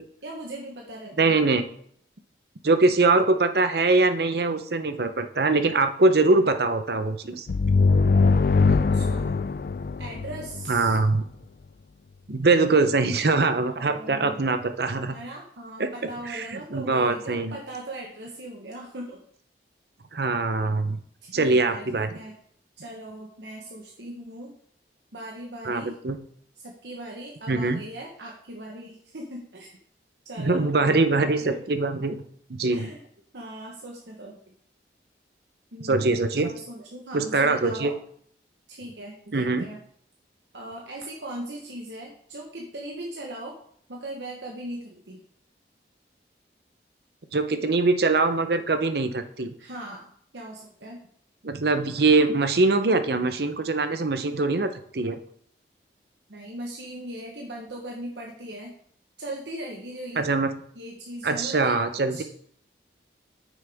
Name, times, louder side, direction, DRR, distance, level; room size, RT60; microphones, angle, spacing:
voice 1, 0.2-1.3 8.7-9.4 10.0-11.0 13.7-14.4 15.1-19.2 21.2-22.3 22.8-24.5 25.1-26.0 26.6-29.8 30.2-31.6 32.7-33.0 33.3-34.4 35.7-38.0 38.7-39.8 40.5-43.6 43.9-45.2 49.6-51.0 56.3-58.7 59.2-60.2 60.7-61.8 62.1-62.2, right 1 dB, 85° right, -1 dB, 1.2 m, -39 dB
voice 2, 1.2-1.6 2.6-7.5 10.7-11.2 12.3-15.2 15.8-15.9 16.3-17.6 20.1-21.0 21.3-22.1 25.7-26.2 27.5-27.8 30.4-32.2 32.5-32.9 35.8-36.5 37.1-37.9 39.3-39.6 47.3-49.5 51.4-55.2 60.2-60.5 61.2-62.2, right 3 dB, 65° right, 9 dB, 0.7 m, -23 dB
sound 1, 7.5-11.1, left 4 dB, 50° left, 0.3 m, -22 dB
9.1 x 6.4 x 3.5 m, 0.63 s
head